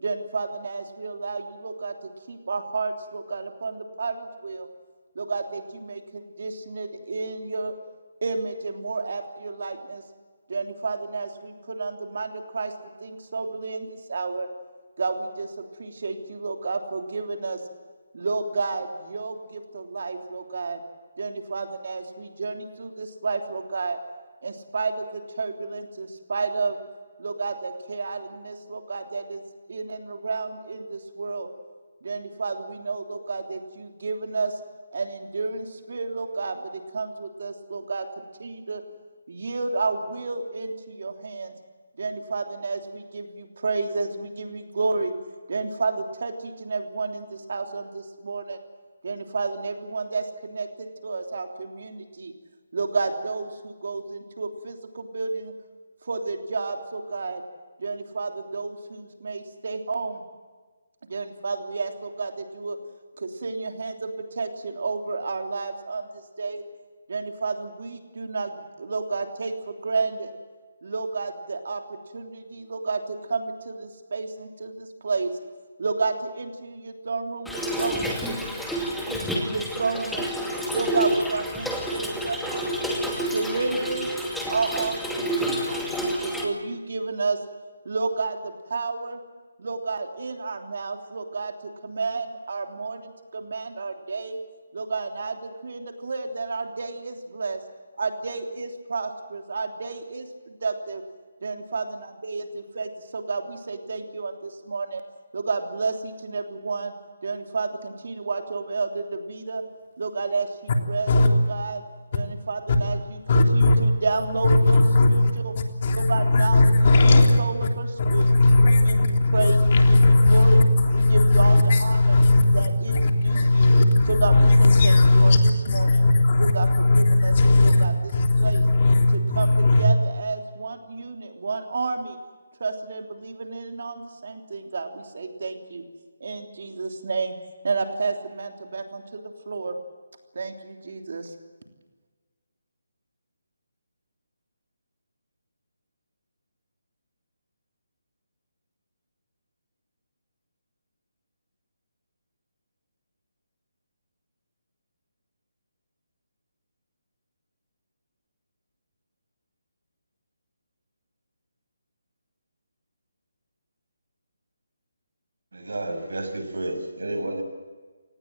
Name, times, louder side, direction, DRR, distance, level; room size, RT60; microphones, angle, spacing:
voice 1, 0.0-4.7 5.1-7.7 8.2-10.0 10.5-12.7 13.0-14.5 15.0-17.6 18.1-20.8 21.2-24.0 24.4-26.8 27.2-29.4 29.7-31.5 32.0-34.6 34.9-38.8 39.3-41.5 42.0-45.1 45.5-48.6 49.0-52.3 52.7-55.5 56.0-57.4 57.8-60.2 61.0-62.8 63.2-66.6 67.1-70.3 70.8-75.3 75.8-78.8 79.1-80.3 80.7-84.1 84.5-87.4 87.8-89.2 89.6-94.4 94.7-97.6 98.0-101.0 101.4-105.0 105.3-106.9 107.2-109.6 110.0-111.8 112.1-115.5 115.9-116.9 117.4-118.3 118.6-120.6 120.9-122.2 122.5-123.8 124.1-126.0 126.4-126.7 126.9-127.3 127.6-128.1 128.4-128.6 129.3-132.2 132.6-135.8 136.2-137.4 137.6-139.8 140.3-141.3, right 4 dB, 60° right, 4 dB, 3.2 m, -31 dB
Trickle dribble / Fill (with liquid), 77.5-86.5, equal, ahead, 2.4 m, -29 dB
voice 2, 113.3-113.8 114.4-117.7 118.0-125.4 125.7-127.8 128.1-129.9, left 2 dB, 40° left, 3 dB, 3.4 m, -17 dB
voice 3, 165.5-167.4, right 1 dB, 80° right, 7 dB, 6.3 m, -30 dB
26.5 x 19.0 x 7.6 m, 1.4 s
figure-of-eight pair, 160°, 0 cm